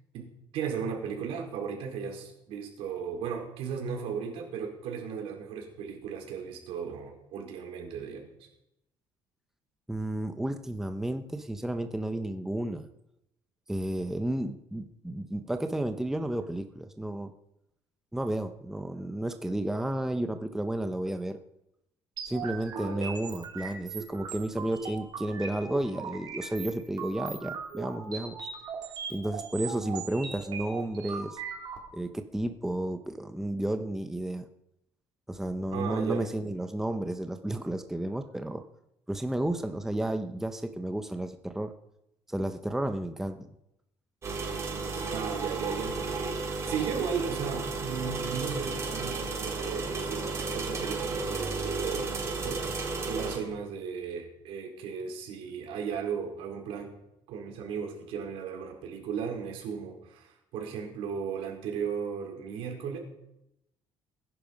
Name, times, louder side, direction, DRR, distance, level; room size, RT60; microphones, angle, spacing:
voice 1, 0.1-8.5 22.7-23.2 35.7-36.3 45.1-50.3 50.5-56.9 57.3-63.0, right 6 dB, 80° right, 1 dB, 4.5 m, -36 dB
voice 2, 9.9-12.8 13.7-17.3 18.1-21.4 22.3-28.4 29.1-31.4 31.9-34.5 35.3-38.6 39.1-41.7 42.3-43.5, right 1 dB, 5° right, 7 dB, 0.8 m, -32 dB
sound 1, 22.2-31.8, right 6 dB, 50° right, 3.9 m, -40 dB
sound 2, 44.2-53.4, right 3 dB, 30° right, 4.6 m, -33 dB
20.5 x 11.0 x 5.3 m, 0.86 s
cardioid pair, 135°, 9 cm